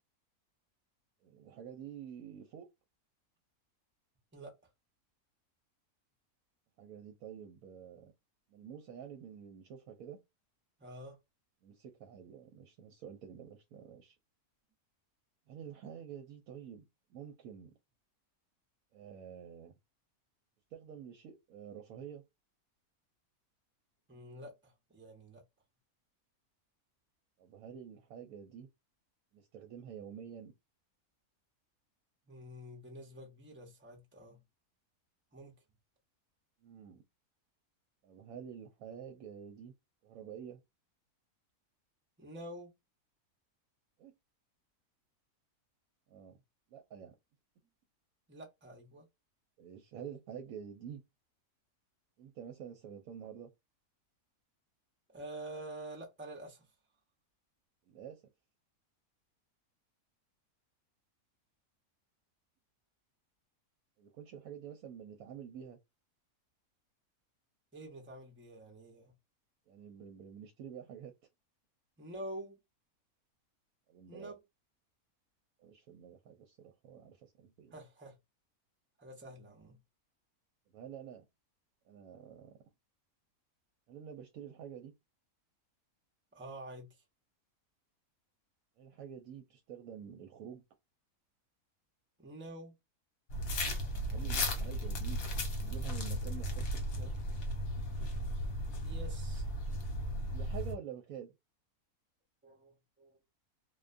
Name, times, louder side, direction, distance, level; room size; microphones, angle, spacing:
voice 1, 1.2-2.7 6.8-8.1 8.5-10.2 11.6-14.2 15.5-16.8 17.1-17.7 18.9-19.7 20.7-22.2 27.4-28.7 29.3-30.5 36.6-37.0 38.0-39.7 40.0-40.6 44.0-44.1 46.1-46.4 46.7-47.1 49.6-51.0 52.2-53.5 57.9-58.2 64.0-65.8 69.7-71.1 73.9-74.3 75.6-77.8 80.7-81.2 81.9-82.6 83.9-84.9 88.8-90.6 94.1-95.2 95.6-97.1 100.3-101.3, right 8 dB, 75° right, 1.0 m, -48 dB
voice 2, 10.8-11.2 24.1-25.4 32.3-34.4 35.3-35.5 42.2-42.7 48.3-49.1 55.1-56.7 67.7-69.1 72.0-72.6 74.1-74.4 77.7-78.2 79.0-79.8 86.3-86.9 92.2-92.7 98.8-99.4 102.4-103.2, right 1 dB, 15° right, 0.4 m, -47 dB
sound 1, 93.3-100.7, equal, 70° left, 1.2 m, -35 dB
2.5 x 2.2 x 2.4 m
omnidirectional pair, 1.6 m